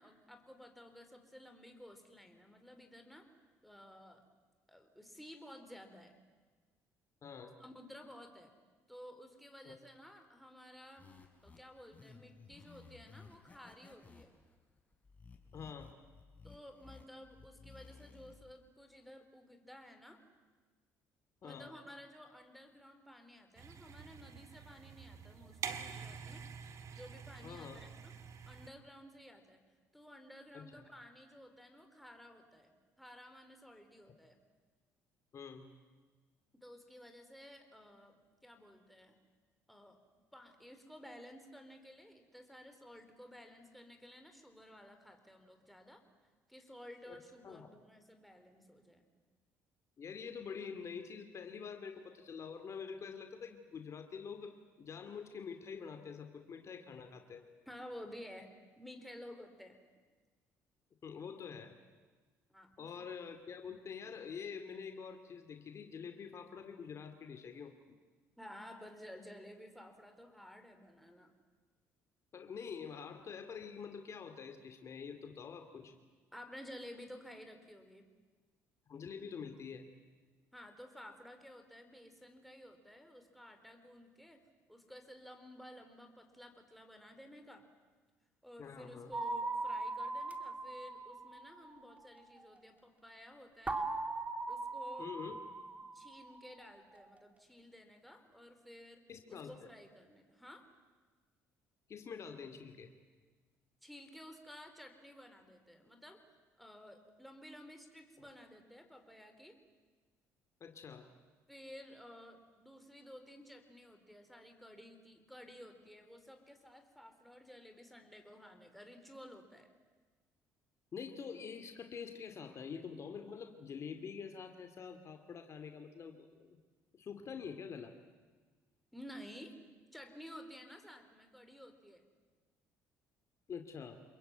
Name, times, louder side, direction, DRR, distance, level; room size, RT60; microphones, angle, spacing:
voice 1, 0.0-3.3 3.6-4.2 4.7-6.2 7.6-8.5 8.9-11.1 11.4-14.3 16.4-20.2 21.4-26.4 26.7-28.1 28.5-29.6 29.9-34.4 36.5-39.2 39.7-40.0 40.3-46.0 46.5-49.1 57.7-59.8 62.5-62.9 68.4-71.3 76.3-78.1 80.5-84.4 84.7-87.6 88.4-93.9 94.5-95.1 95.8-100.7 103.8-106.2 106.6-109.6 111.5-119.7 128.9-129.6 129.9-132.1, equal, ahead, 5 dB, 4.4 m, -54 dB
voice 2, 7.2-7.5 9.6-9.7 15.5-15.9 21.4-21.7 27.4-27.8 30.5-30.8 35.3-35.7 47.0-47.7 50.0-57.4 61.0-61.8 62.8-68.0 72.3-76.0 78.9-79.9 88.6-89.1 95.0-95.4 99.1-99.5 101.9-102.9 108.2-108.3 110.6-111.1 120.9-126.6 126.9-127.9 133.5-134.0, left 6 dB, 50° left, 6 dB, 2.6 m, -46 dB
sound 1, 10.9-18.5, left 4 dB, 25° left, 5.4 m, -58 dB
sound 2, 23.6-28.7, right 7 dB, 55° right, 2.2 m, -47 dB
sound 3, 89.1-92.0 93.7-96.5, right 2 dB, 25° right, 2.6 m, -40 dB
28.0 x 21.5 x 9.2 m, 1.4 s
supercardioid pair, 75°, 6 cm